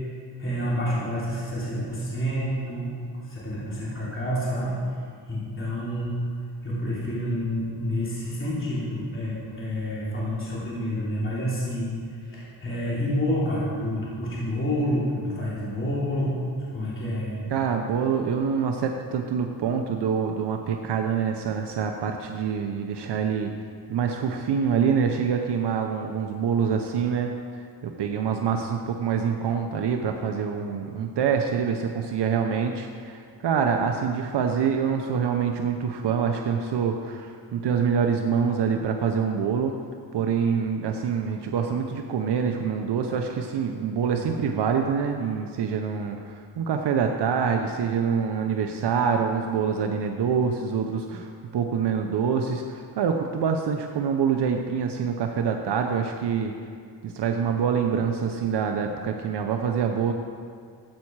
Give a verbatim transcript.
é abaixo da sessenta por cento, setenta por cento cacau, sabe? Então, eu prefiro nesse sentido, é, é, falando de sobremesa, né? Mas assim, é, e bolo, cara, tu, tu curte bolo, tu faz bolo, como é que é? Cara, bolo, eu não acerto tanto no ponto, dou, dou uma pecada nessa, nessa parte de, de deixar ele mais fofinho ali, né? Chega a queimar um- uns bolos assim, né? Eu peguei umas massas um pouco mais em conta ali para fazer um, um teste ali, ver se eu conseguia realmente. Cara, assim, de fazer eu não sou realmente muito fã, eu acho que eu não sou, não tenho as melhores mãos ali para fazer um bolo. Porém, assim, a gente gosta muito de comer, né? De comer um doce. Eu acho que sim, o bolo é sempre válido, né? em- Seja num, num café da tarde, seja num aniversário, alguns bolos ali, né? Doces, outros um pouco menos doces. Cara, eu curto bastante comer um bolo de aipim assim no café da tarde. Eu acho que isso traz uma boa lembrança assim da, da época que minha avó fazia bolo.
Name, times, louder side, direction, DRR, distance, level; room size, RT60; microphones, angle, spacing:
voice 1, 0.4-2.9 3.3-4.8 5.3-6.1 6.6-11.9 12.3-16.3 16.7-17.4 44.1-44.3, equal, 30° left, -8 dB, 3.4 m, -28 dB
voice 2, 17.5-23.5 23.9-27.3 27.8-39.7 40.1-56.5 57.0-60.1, right 6 dB, 75° right, 4 dB, 0.9 m, -25 dB
13.5 x 8.5 x 4.7 m, 2.1 s
cardioid pair, 90°, 41 cm